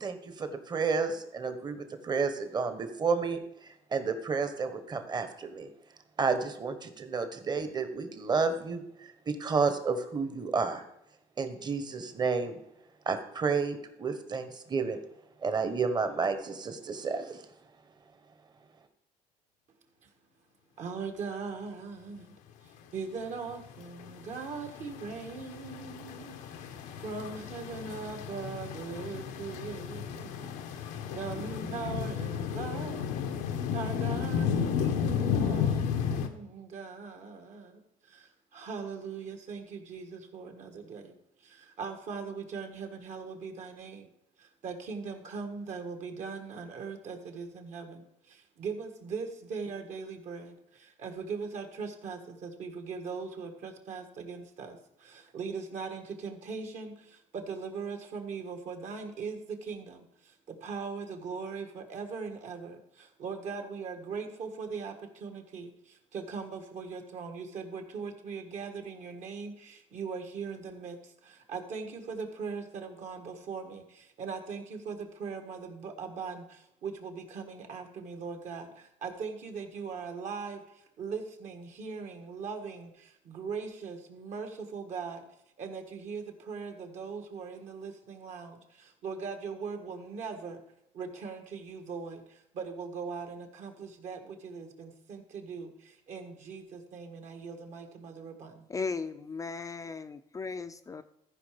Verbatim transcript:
thank you for the prayers and agree with the prayers that gone before me and the prayers that would come after me. I just want you to know today that we love you because of who you are. In Jesus' name, I prayed with thanksgiving, and I yield my mic to Sister Sally. Our God is an awesome God, He reigns from heaven above the earth. Come power and light, our God is God. Hallelujah. Thank you, Jesus, for another day. Our Father, which art in heaven, hallowed be thy name. Thy kingdom come, thy will be done on earth as it is in heaven. Give us this day our daily bread, and forgive us our trespasses as we forgive those who have trespassed against us. Lead us not into temptation, but deliver us from evil. For thine is the kingdom, the power, the glory, forever and ever. Lord God, we are grateful for the opportunity to come before your throne. You said where two or three are gathered in your name, you are here in the midst. I thank you for the prayers that have gone before me, and I thank you for the prayer, Mother Aban, which will be coming after me, Lord God. I thank you that you are alive, listening, hearing, loving, gracious, merciful God, and that you hear the prayers of those who are in the listening lounge. Lord God, your word will never return to you void, but it will go out and accomplish that which it has been sent to do. In Jesus' name, and I yield the mic to Mother Aban. Amen. Praise the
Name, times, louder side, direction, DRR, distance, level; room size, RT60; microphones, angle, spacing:
voice 1, 0.0-3.4 3.9-5.7 6.2-10.8 11.4-12.6 13.1-15.0 15.4-17.4, right 5 dB, 30° right, 9 dB, 1.1 m, -31 dB
voice 2, 20.8-22.3 22.6-26.4 27.0-33.2 33.5-44.1 44.4-85.2 85.6-90.6 90.9-98.7, right 5 dB, 55° right, 5 dB, 1.6 m, -40 dB
sound 1, 23.5-36.3, left 7 dB, 90° left, 1.0 m, -33 dB
voice 3, 98.7-101.0, left 4 dB, 25° left, 8 dB, 0.5 m, -36 dB
14.5 x 4.9 x 5.0 m, 0.80 s
cardioid pair, 105°, 14 cm